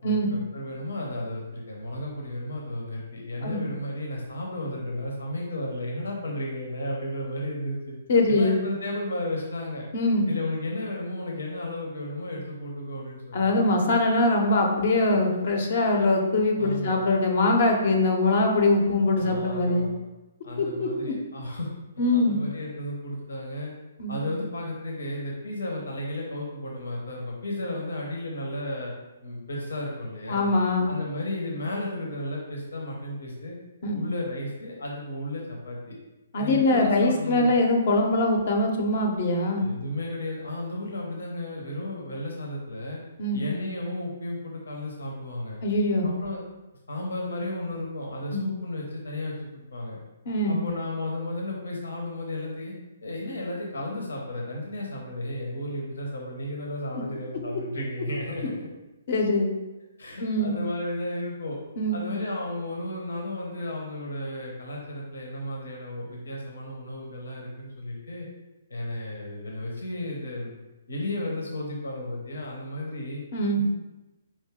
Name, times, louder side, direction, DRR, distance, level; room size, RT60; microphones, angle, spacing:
voice 1, 0.0-7.9 8.3-9.9 10.3-13.5 16.6-17.1 19.2-20.0 20.4-21.7 22.1-23.7 24.1-28.9 29.2-30.5 30.8-33.6 33.9-35.9 36.4-37.5 39.6-43.0 43.3-45.6 46.0-46.4 46.9-50.0 50.5-52.7 53.0-58.6 60.0-61.6 61.9-68.3 68.7-70.5 70.9-73.2 73.6-73.7, left 1 dB, 90° left, -2 dB, 1.0 m, -33 dB
voice 2, 8.1-8.6 9.9-10.3 13.3-19.9 20.6-20.9 22.0-22.4 24.0-24.1 30.3-30.9 33.8-34.0 36.3-39.7 43.2-43.4 45.6-46.1 48.3-48.4 50.3-50.6 59.1-59.5 60.2-60.6 61.8-62.0 73.3-73.6, left 2 dB, 55° left, 2 dB, 0.8 m, -23 dB
4.7 x 2.6 x 3.6 m, 1.0 s
hypercardioid pair, 150°, 0 cm